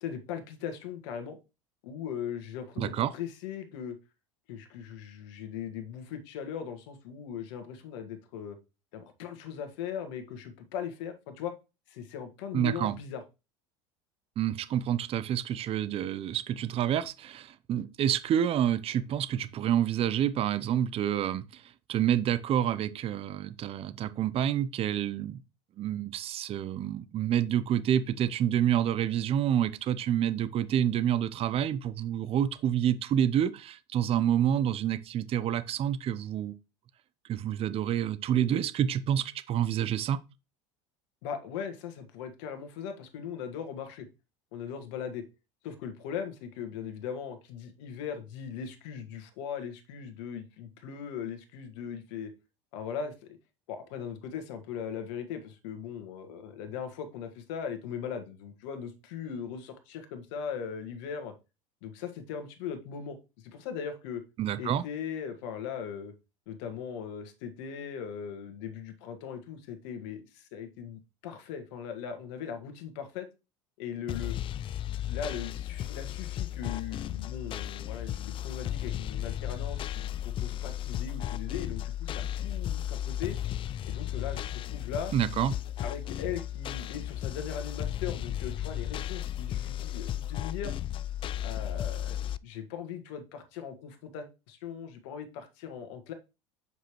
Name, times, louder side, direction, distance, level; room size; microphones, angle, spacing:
voice 1, 0.0-1.4 1.8-3.9 4.5-8.6 8.9-11.5 11.9-13.2 41.2-44.1 44.5-45.2 45.6-52.3 52.7-53.1 53.7-61.3 61.8-63.2 63.5-64.2 64.6-66.1 66.5-73.2 73.8-74.3 75.1-83.4 83.8-85.1 85.8-90.7 91.4-96.1, left 7 dB, 70° left, 1.5 m, -39 dB
voice 2, 2.8-3.1 12.5-12.9 14.4-25.4 25.8-36.6 37.3-40.2 64.4-64.8 85.1-85.6, right 10 dB, 35° right, 0.6 m, -28 dB
sound 1, 74.1-92.4, left 11 dB, 35° left, 0.3 m, -34 dB
7.9 x 4.9 x 3.0 m
hypercardioid pair, 95°, 16 cm